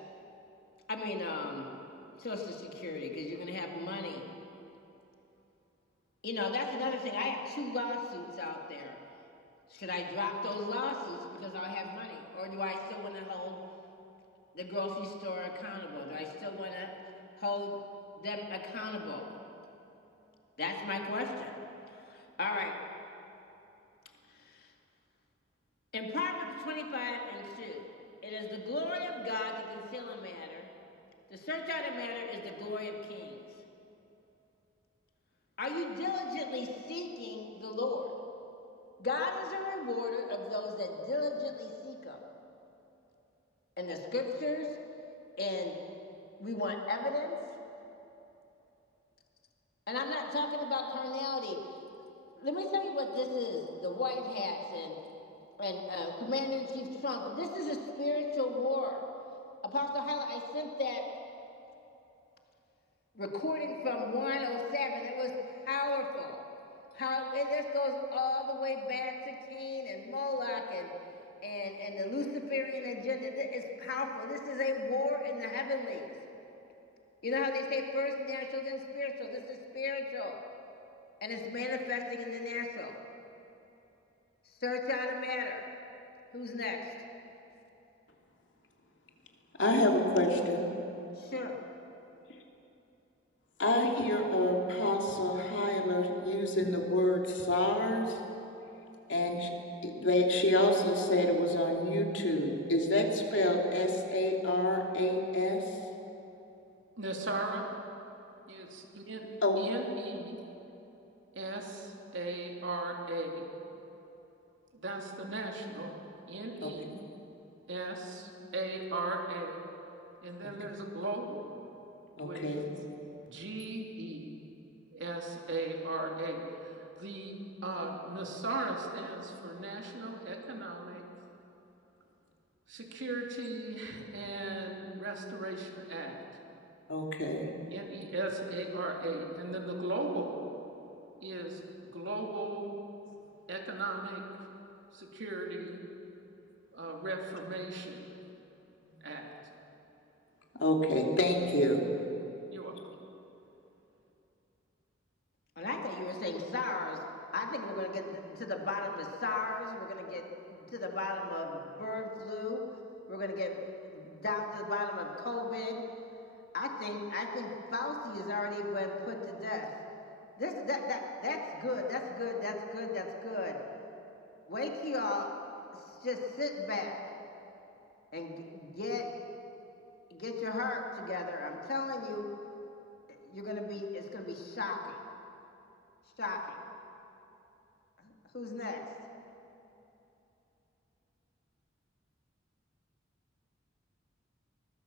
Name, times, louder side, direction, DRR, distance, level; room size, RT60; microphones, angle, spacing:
voice 1, 0.9-1.7 2.2-4.2 6.2-9.0 9.7-13.6 14.5-16.9 17.4-17.8 18.2-19.3 20.6-21.6 21.9-22.7 24.3-24.7 25.9-27.9 28.2-30.7 31.3-33.4 35.6-38.1 39.0-42.2 43.8-44.7 45.4-45.8 46.4-47.4 49.9-51.6 52.4-55.0 55.6-59.0 59.6-61.0 63.1-65.3 65.6-66.4 66.9-70.9 71.4-76.1 77.2-80.4 81.2-83.0 84.6-85.6 86.3-86.9 91.2-91.6 155.6-157.0 157.3-160.2 160.5-162.6 163.1-163.6 163.9-165.8 166.5-169.7 170.4-173.6 174.5-175.3 176.0-177.0 178.1-179.1 180.1-182.3 183.1-185.0 186.2-186.5 188.0-188.8, left 3 dB, 55° left, 2 dB, 2.2 m, -35 dB
voice 2, 89.6-90.7 93.6-98.2 99.1-99.5 99.8-105.6 109.4-109.6 116.6-116.7 120.4-120.5 122.2-122.7 136.9-137.5 150.6-151.8, left 1 dB, 75° left, 1 dB, 3.0 m, -28 dB
voice 3, 107.0-107.6 108.5-109.3 109.6-110.4 111.3-113.4 114.7-115.9 116.3-116.9 117.7-119.6 120.2-121.4 122.2-122.4 123.2-124.3 124.9-127.4 127.6-131.0 132.7-136.1 137.7-140.4 141.2-141.6 141.9-142.7 143.5-144.2 144.9-145.8 146.7-148.0 149.0-149.3 152.5-152.8, right 2 dB, 80° right, 1 dB, 3.2 m, -37 dB
23.5 x 20.5 x 7.4 m, 3.0 s
head